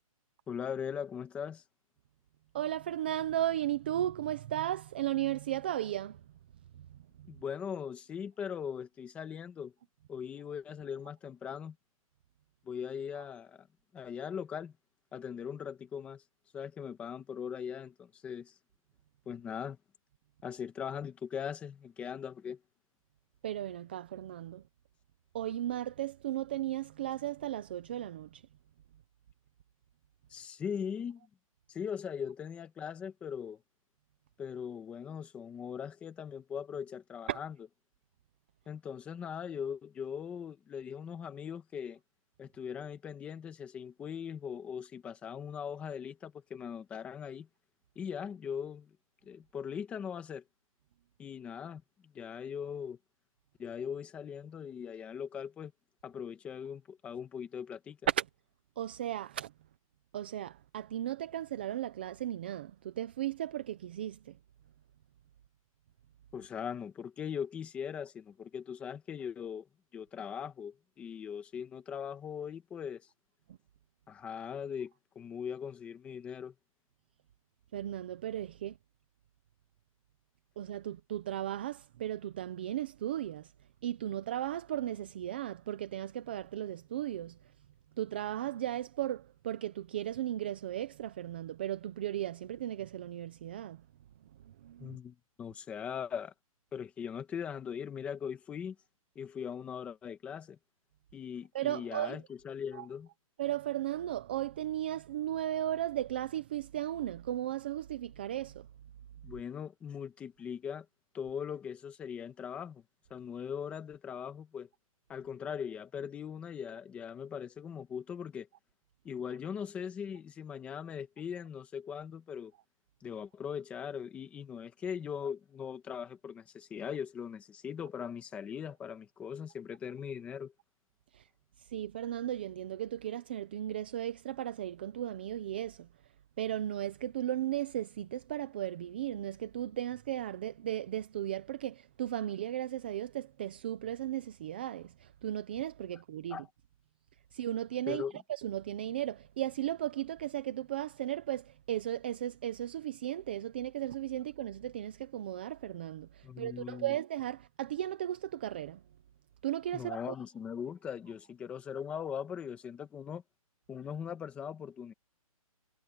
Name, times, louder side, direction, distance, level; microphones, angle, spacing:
voice 1, 0.5-1.6 7.3-9.7 10.1-11.7 12.6-13.7 13.9-14.7 15.1-16.2 16.5-18.5 19.3-19.8 20.4-22.6 30.3-31.2 31.7-33.6 34.4-37.5 38.7-42.0 42.4-47.5 47.9-48.9 49.2-50.4 51.2-53.0 53.6-55.7 56.0-58.0 66.3-69.7 69.9-73.1 74.1-76.5 94.8-96.3 96.7-98.8 99.1-100.6 101.1-103.1 109.2-110.8 111.1-112.8 113.1-114.7 115.1-118.5 119.0-122.5 123.0-130.5 146.3-146.5 147.9-148.2 156.2-157.0 159.7-163.2 163.7-164.9, left 7 dB, 5° left, 1.3 m, -40 dB
voice 2, 2.5-6.2 6.9-7.0 23.4-24.6 25.3-28.4 37.3-37.4 58.1-58.3 58.8-59.5 60.1-64.4 77.7-78.8 80.6-83.5 83.8-87.4 88.0-93.8 94.6-95.0 101.5-102.2 102.8-102.9 103.4-108.7 131.1-131.3 131.6-135.9 136.4-146.4 147.3-158.8 159.4-160.0, right 12 dB, 15° right, 0.5 m, -35 dB
hypercardioid pair, 175°, 19 cm